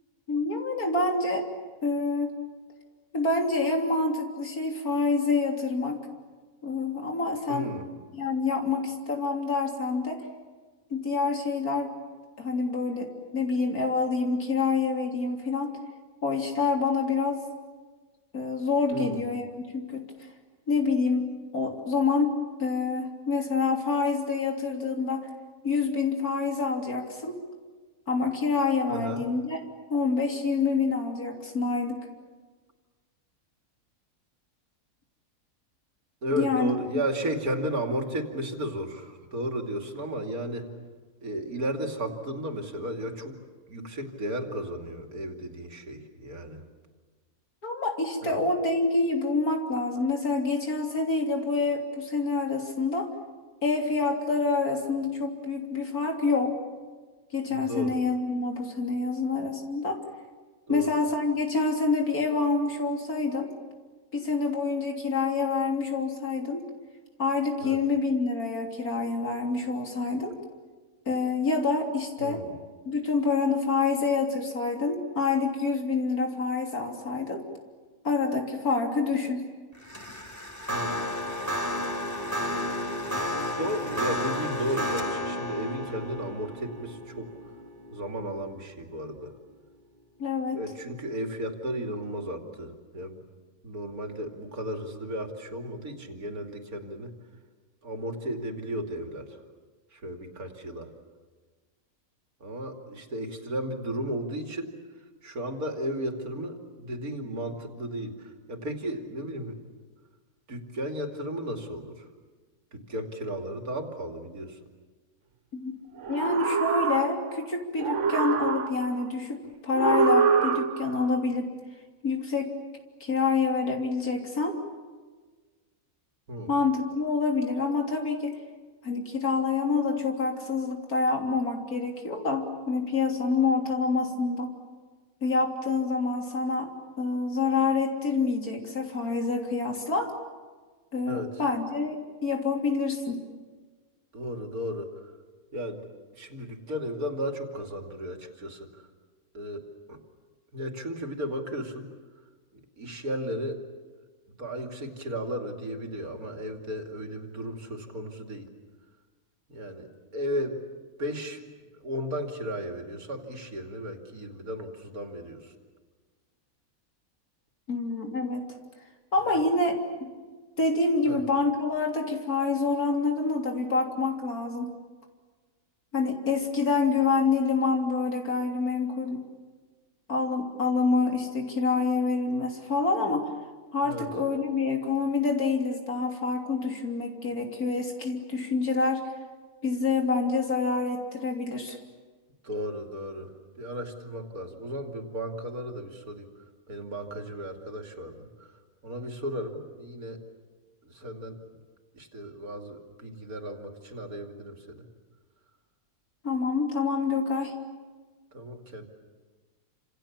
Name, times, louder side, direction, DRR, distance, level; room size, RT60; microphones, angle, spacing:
voice 1, 0.3-1.4 1.8-2.3 3.1-6.0 6.6-7.7 8.1-10.2 10.9-11.9 12.4-15.8 16.2-17.4 18.3-19.5 19.7-20.0 20.7-22.3 22.6-25.3 25.6-27.4 28.1-29.6 29.9-32.0 36.3-37.0 47.6-53.1 53.6-56.6 57.3-60.0 60.7-63.5 64.1-66.6 67.2-70.3 71.1-72.4 72.9-77.4 78.0-79.4 90.2-90.6 115.5-115.7 116.1-121.5 122.0-122.5 123.0-124.6 126.5-128.4 128.8-134.5 135.2-136.7 137.0-140.1 140.9-143.2 167.7-168.4 169.1-170.1 170.6-174.7 175.9-179.2 180.1-183.3 183.7-189.0 189.6-191.8 206.2-207.5, left 4 dB, 90° left, 2 dB, 3.8 m, -27 dB
voice 2, 7.5-7.9 18.9-19.2 28.9-29.3 36.2-40.7 41.2-43.4 43.7-46.6 48.2-48.4 57.5-58.0 60.7-60.9 67.6-67.8 72.2-72.5 80.7-81.0 83.6-87.3 87.9-89.3 90.5-93.2 93.6-97.1 97.8-99.4 99.9-100.9 102.4-104.7 105.2-109.6 110.5-112.1 112.7-114.6 126.3-126.6 141.1-141.4 144.1-145.1 145.5-145.9 146.1-148.9 149.3-150.0 150.5-151.9 152.5-153.6 154.4-158.5 159.5-159.9 160.1-160.6 161.0-161.4 161.7-165.5 169.2-169.4 171.0-171.2 183.8-184.1 192.4-196.3 196.7-198.5 198.8-200.2 200.8-201.3 201.9-204.8 208.3-208.9, equal, 80° right, 3 dB, 3.2 m, -34 dB
sound 1, 79.8-89.1, equal, 10° left, 3.9 m, -32 dB
sound 2, 116.0-117.4 117.8-119.0 119.7-121.0, right 6 dB, 60° right, 1.3 m, -25 dB
29.0 x 27.5 x 7.4 m, 1.4 s
omnidirectional pair, 1.5 m